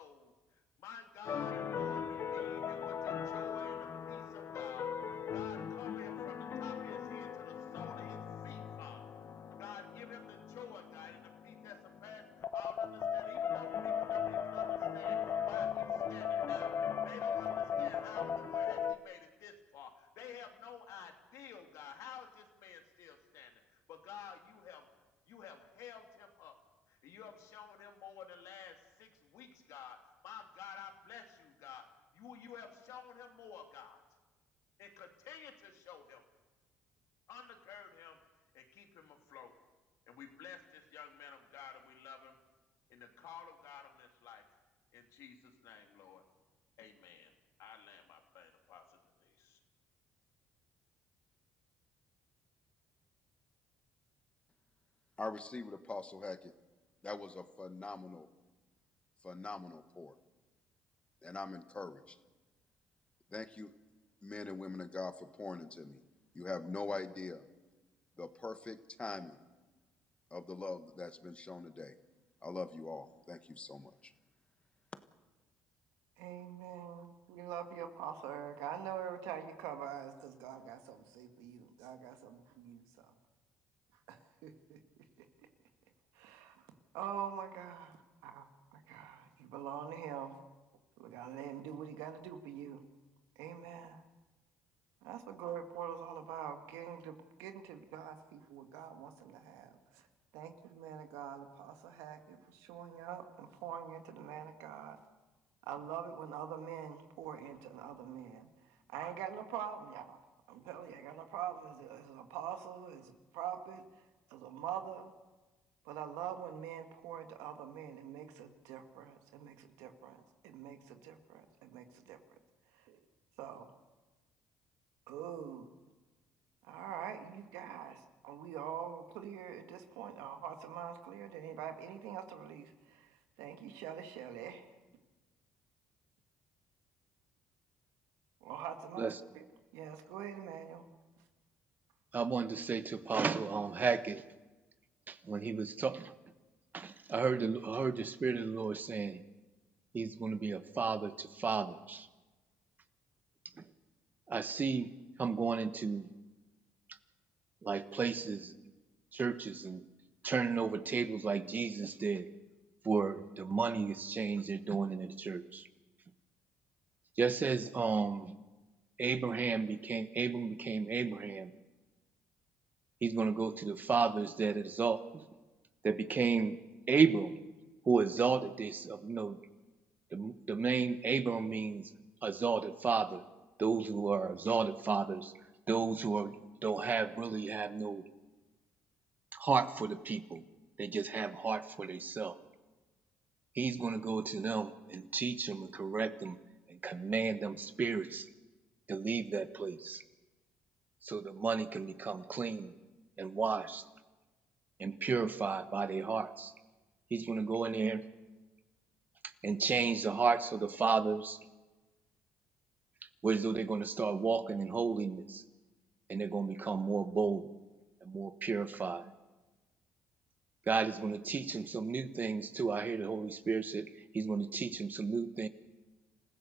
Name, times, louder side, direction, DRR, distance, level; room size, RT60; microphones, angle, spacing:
voice 1, 0.0-9.0 9.6-16.8 17.0-24.9 25.3-26.5 26.9-34.0 34.8-36.2 37.3-38.2 38.5-39.5 40.1-42.4 42.9-44.4 44.9-46.2 46.8-47.3 47.6-49.6, left 8 dB, 75° left, 4 dB, 2.7 m, -52 dB
sound 1, 1.2-18.9, left 8 dB, 50° left, 1.1 m, -38 dB
voice 2, 55.2-56.5 57.0-58.3 59.2-60.1 61.2-62.2 63.3-63.7 64.2-66.0 66.3-67.4 68.2-69.4 70.3-71.9 72.4-74.1, left 3 dB, 20° left, 11 dB, 1.4 m, -43 dB
voice 3, 76.2-83.1 84.1-84.8 86.1-86.7 86.9-88.5 88.7-90.4 91.0-92.8 93.4-94.0 95.0-100.1 100.3-105.0 105.6-110.2 110.5-115.1 115.8-122.2 122.7-123.0 123.4-123.7 125.1-125.7 126.6-134.7 138.4-139.4 139.7-140.9, right 9 dB, 85° right, 6 dB, 1.9 m, -45 dB
voice 4, 142.1-144.2 145.1-146.1 146.7-149.2 149.9-152.1 154.3-154.9 155.2-156.1 157.6-158.5 159.1-159.8 160.2-162.3 162.8-165.7 167.2-168.3 169.0-171.5 173.0-175.2 175.8-176.6 176.9-177.3 177.8-179.4 180.1-181.9 182.2-183.2 183.6-185.3 185.7-186.4 186.6-188.0 189.3-190.4 190.8-192.4 193.5-196.4 196.7-198.3 198.9-200.0 201.0-202.8 203.2-203.8 204.8-206.5 207.1-208.1 209.2-211.4 213.2-215.4 216.1-217.5 218.0-219.1 220.7-225.5, right 5 dB, 35° right, 11 dB, 1.2 m, -33 dB
27.0 x 15.5 x 6.9 m, 1.2 s
supercardioid pair, 75°, 5 cm